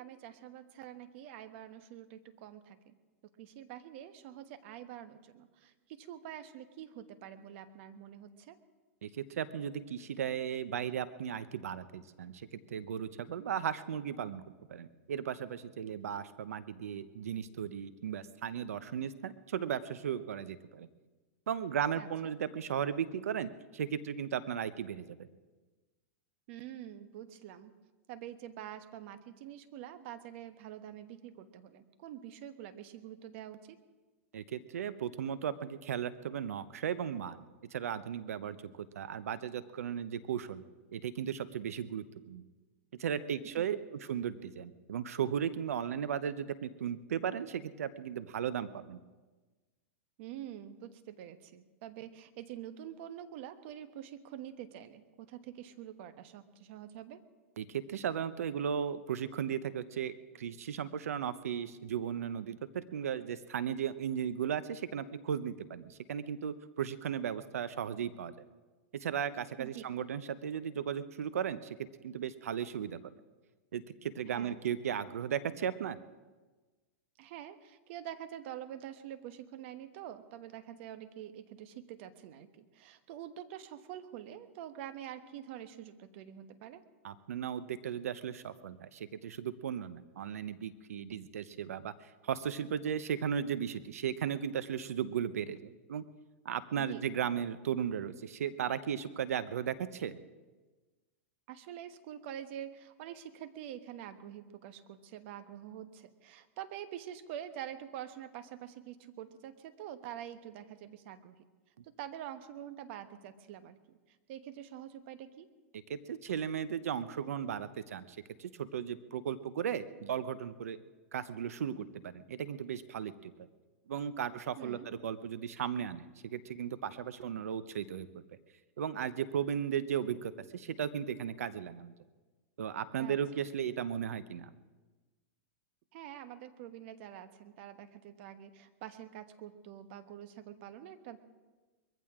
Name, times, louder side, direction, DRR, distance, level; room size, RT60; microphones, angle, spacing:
voice 1, 0.0-2.9 3.4-8.6 22.0-22.3 26.5-27.7 28.1-33.8 43.6-43.7 50.2-57.2 69.6-69.8 74.3-74.6 77.2-86.8 96.7-97.1 101.5-111.4 111.8-115.5 124.6-124.9 133.0-133.4 135.9-141.2, right 11 dB, 55° right, 10 dB, 1.2 m, -46 dB
voice 2, 9.0-14.4 14.7-20.9 21.5-25.3 34.3-37.4 37.7-40.6 40.9-42.4 43.0-43.8 44.1-49.0 57.6-68.3 68.9-71.8 72.0-73.0 73.7-76.0 87.0-96.0 96.4-100.2 115.9-120.8 121.1-123.3 123.9-128.2 128.8-131.9 132.6-134.5, right 8 dB, 85° right, 14 dB, 0.8 m, -36 dB
22.0 x 15.0 x 3.7 m, 1.3 s
hypercardioid pair, 125°, 8 cm